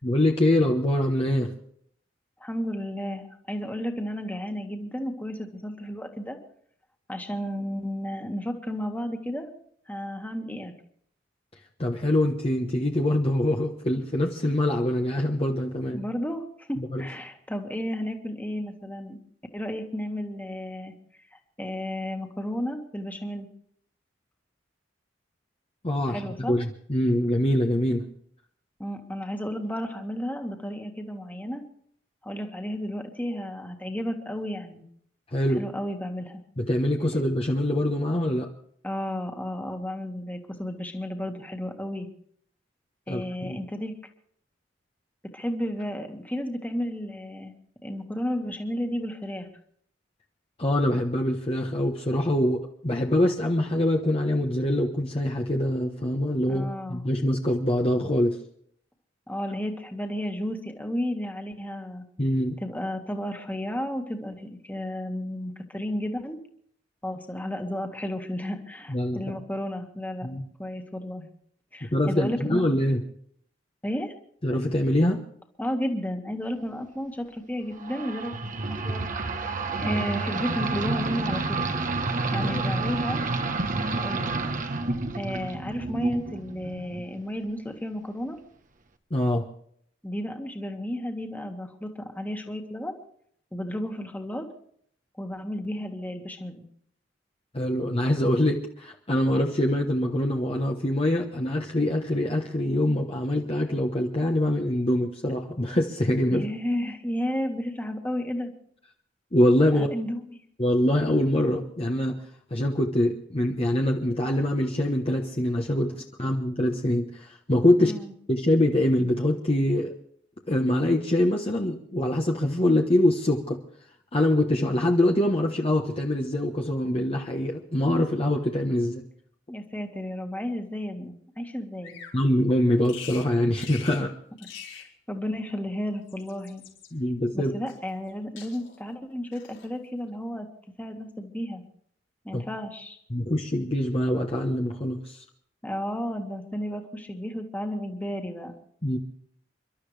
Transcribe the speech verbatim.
بقول لك ايه الاخبار؟ عامله ايه؟ الحمد لله. عايزه اقول لك ان انا جعانه جدا، وكويس اتصلت في الوقت ده عشان نفكر مع بعض كده. ه- هعمل ايه اكل؟ طب حلو، انت انت جيتي برضه في ال- في نفس الملعب. انا جعان برضه انا كمان. برضو. برضه. طب ايه هناكل ايه مثلا؟ ايه رايك نعمل آه آه مكرونه بالبشاميل؟ اه حلو صح. حلوه. امم جميله جميله. مم، انا عايزه اقول لك بعرف اعملها بطريقه كده معينه. هقول لك عليها دلوقتي، ه- هتعجبك قوي يعني. حلو حلو. قوي بعملها. بتعملي كوسه بالبشاميل برضه معاها ولا لا؟ اه اه اه بعمل كوسه بالبشاميل برضو حلوه قوي. طب آه انت ليك بتحب ب... في ناس بتعمل ال- المكرونة بالبشاميل دي بالفراخ. اه انا بحبها بالفراخ قوي بصراحه، وبحبها بس اهم حاجه بقى يكون عليها موتزاريلا وتكون سايحه كده، فاهمه اللي هو اه مش ماسكه في بعضها خالص. اه اللي هي تحبها، اللي هي جوسي قوي، اللي عليها امم تبقى طبقة رفيعة، وتبقى في ك- مكترين جدا. اه بصراحة لا، ذوقك حلو في ال- لا في لا طب. المكرونة. لا لا كويس والله. بتعرفي عايزة اقولك تعمليها انا ولا ايه؟ ايه. تعرفي تعمليها؟ اه جدا، عايزة اقولك انا اصلا شاطرة فيها جدا، لدرجة آه في البيت بيطلبوها مني على طول. يعني بعملها. هقولك. آه عارف مية ال- المية اللي بنسلق فيها المكرونة اه. دي بقى مش برميها، دي بقى بخلطها عليها شوية لبن، وبضربها في الخلاط، وبعمل بيها ال- البشاميل. حلو، انا عايز اقول لك انا ما اعرفش ايه ميه المكرونه وانا في ميه. انا اخري اخري اخري يوم ما ابقى عملت اكله وكلتها يعني بعمل اندومي بصراحه بس يعني ما في. ياه ياه بتتعب قوي ايه ده؟ والله لا ما اندومي. والله اول مره يعني انا، عشان كنت من يعني انا متعلم اعمل شاي من ثلاث سنين، عشان كنت في ثانويه عامة من ثلاث سنين. ما كنتش امم الشاي بيتعمل بتحطي معلقه شاي مثلا، وعلى حسب خفيف ولا تقيل، والسكر. انا ما كنتش لحد دلوقتي بقى ما اعرفش القهوه بتتعمل ازاي، وقسما بالله حقيقه ما اعرف القهوه بتتعمل ازاي. يا ساتر يا رب، عايش ازاي يا ابني؟ عايش ازاي؟ أم- امي بقى بصراحه يعني بقى. ربنا يخليها لك والله. بس بس لا يعني لازم لازم تتعلم شوية أكلات كده، اللي هو تساعد نفسك بيها. ما ينفعش. نخش الجيش بقى واتعلم وخلاص. اه انت مستني بقى تخش الجيش وتتعلم إجباري بقى؟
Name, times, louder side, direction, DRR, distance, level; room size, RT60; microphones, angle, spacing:
voice 1, 0.0-1.5 11.8-16.0 16.8-17.1 25.8-28.0 35.3-35.6 36.6-38.5 43.1-43.6 50.6-58.4 62.2-62.6 68.9-69.2 70.2-70.4 71.9-73.0 74.4-75.2 82.4-82.6 89.1-89.4 97.5-106.5 109.3-109.9 110.6-112.2 112.5-117.9 118.3-119.9 120.5-123.6 124.1-129.0 132.1-134.2 136.9-137.5 142.3-142.4 143.1-145.2 148.8-149.0, left 1 dB, 30° left, 1 dB, 1.2 m, -24 dB
voice 2, 2.4-6.4 7.1-9.5 9.9-10.7 15.9-19.2 19.5-20.9 21.6-23.5 26.1-26.6 28.8-31.6 32.2-34.9 35.6-36.4 38.8-42.1 43.1-43.9 45.3-47.5 47.8-49.5 56.5-57.0 59.3-62.1 62.6-66.4 67.0-71.3 71.7-72.6 73.8-74.1 75.6-79.1 79.4-81.7 82.3-83.2 83.9-84.3 85.2-88.4 90.0-93.0 93.5-94.5 95.2-96.7 106.3-108.5 109.7-110.4 117.8-118.1 129.5-132.0 134.7-136.6 137.3-140.5 140.8-141.6 142.3-143.0 145.6-148.5, equal, 10° left, 4 dB, 1.8 m, -33 dB
sound 1, 77.8-87.1, right 3 dB, 45° right, 1.2 m, -29 dB
Bird vocalization bird call bird song, 131.8-132.2 132.8-133.3 133.6-134.1 134.4-134.9 135.9-136.9 137.7-138.1 138.4-138.8 139.3-139.7, left 8 dB, 80° left, 4.3 m, -43 dB
29.5 x 12.0 x 3.4 m, 0.64 s
head